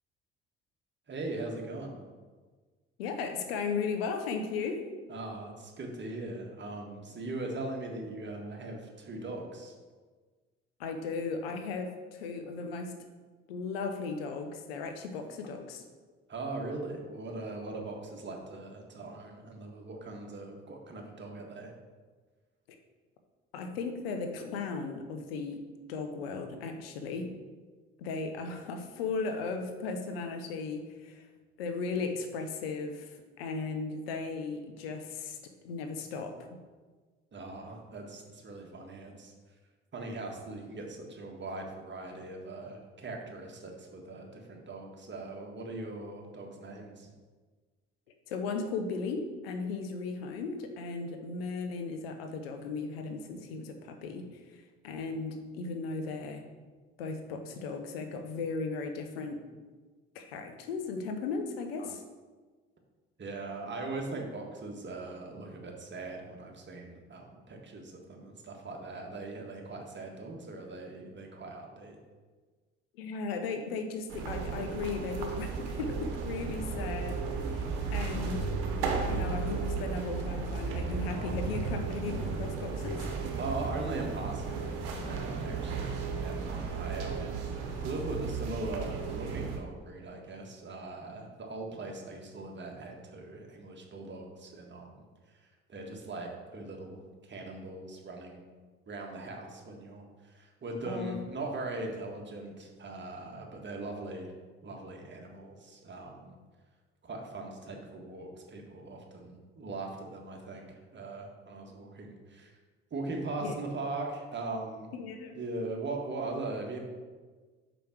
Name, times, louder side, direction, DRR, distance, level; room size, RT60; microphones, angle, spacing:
voice 1, 1.1-2.0 5.1-9.7 16.3-21.7 37.3-39.3 39.9-47.1 63.2-72.0 83.4-87.4 87.8-95.0 95.4-97.0 97.3-98.4 98.9-104.3 104.6-106.3 107.0-112.5 112.9-114.9 115.3-116.8, right 2 dB, 40° right, 1 dB, 1.7 m, -40 dB
voice 2, 3.0-4.8 10.8-12.9 13.5-15.8 22.7-22.8 23.5-25.6 25.9-27.3 28.0-31.3 31.6-35.4 35.6-36.4 48.3-56.4 57.0-59.4 60.1-62.0 72.9-78.5 79.1-83.1 100.8-101.2 113.4-113.5 114.9-115.4, left 4 dB, 90° left, 5 dB, 0.8 m, -36 dB
sound 1, 74.1-89.6, right 5 dB, 80° right, 1.0 m, -35 dB
sound 2, 75.7-82.9 83.5-84.7 85.4-87.5, left 2 dB, 10° right, 1.1 m, -43 dB
5.1 x 5.0 x 6.0 m, 1.4 s
hypercardioid pair, 55°, 29 cm